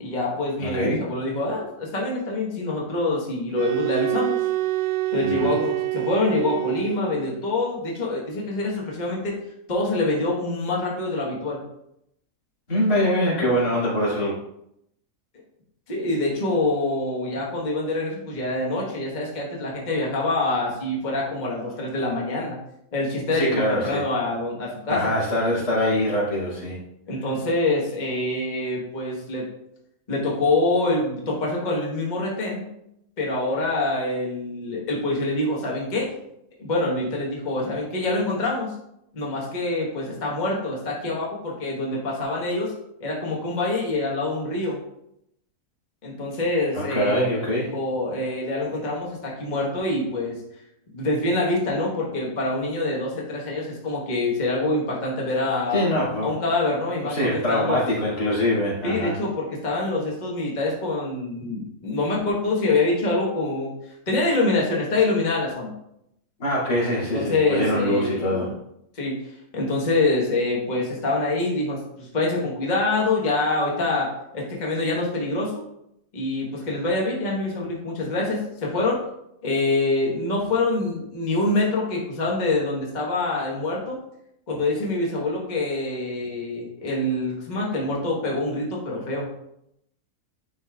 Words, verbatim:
Y ya, pues, mi Okey. bisabuelo dijo: "Ah, está bien, está bien, sí, nosotros si lo vemos le avisamos". Entonces llegó se fueron, llegó a Colima, vendió todo. De hecho, eh, dicen que ese día sorpresivamente todo se le vendió más rápido de lo habitual. Mm, vaya, vaya, qué buena onda por eso. Sí, y de hecho, ya cuando iban de regreso, pues, ya era de noche. Ya sabes que antes la gente viajaba así fuera como a las dos, tres de la mañana. El chiste de Sí, llegar claro, sí. temprano a don a su casa. Ajá, estar estar ahí rápido, sí. Entonces, eh, pues, le le tocó el toparse con el mismo retén, pero ahora el el policía le dijo: "¿Saben qué?". Bueno, el militar les dijo: "¿Saben qué? Ya lo encontramos, nomás que, pues, está muerto, está aquí abajo", porque donde pasaban ellos era como que un valle y al lado un río. Entonces, Ah, caray, eh, okey. dijo: "Eh, ya lo encontramos, está aquí muerto", y pues, desvíen la vista, ¿no? Porque para un niño de doce, trece años es como que sería algo impactante ver Sí, a no, a un pues cadáver, ¿no? Y más sí, porque estaban los traumático inclusive, sí, de ajá. hecho, porque estaban los estos militares con no me acuerdo si había dicho algo como tenían iluminación, estaba iluminada la zona. Ah, okey, sí, sí, sí, Entonces, pusieron luz y todo. eh, sí, entonces, eh, pues, estaban ahí, dijo: "Pues, váyanse con cuidado, ya ahorita este camino ya no es peligroso y, pues, que les vaya bien". Ya mi bisabuelo dijo: "Muchas gracias". Se fueron, eh, no fueron ni un metro que cruzaron de donde estaba el muerto, cuando dice mi bisabuelo que el, ¿cómo se llama? Que el muerto pegó un grito, pero feo.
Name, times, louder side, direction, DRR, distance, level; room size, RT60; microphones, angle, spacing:
voice 1, 0.0-4.4 5.1-9.3 9.7-11.6 15.9-22.6 22.9-25.1 27.1-29.4 30.1-32.7 33.2-36.1 36.6-38.7 39.1-42.7 43.0-44.8 46.0-50.4 50.9-55.8 56.2-57.1 57.5-57.8 58.8-63.7 64.1-65.7 67.1-68.5 68.9-75.6 76.1-79.0 79.4-83.9 84.5-89.3, left 2 dB, 30° left, -3 dB, 1.3 m, -25 dB
voice 2, 0.6-1.0 5.2-5.5 12.7-14.3 23.3-24.0 24.9-26.8 46.7-47.7 55.7-56.3 57.1-59.1 66.4-68.5, left 1 dB, 90° left, -8 dB, 3.0 m, -23 dB
sound 1, 3.5-7.4, right 16 dB, 85° right, 1.1 m, -26 dB
9.8 x 4.2 x 2.3 m, 0.78 s
omnidirectional pair, 1.6 m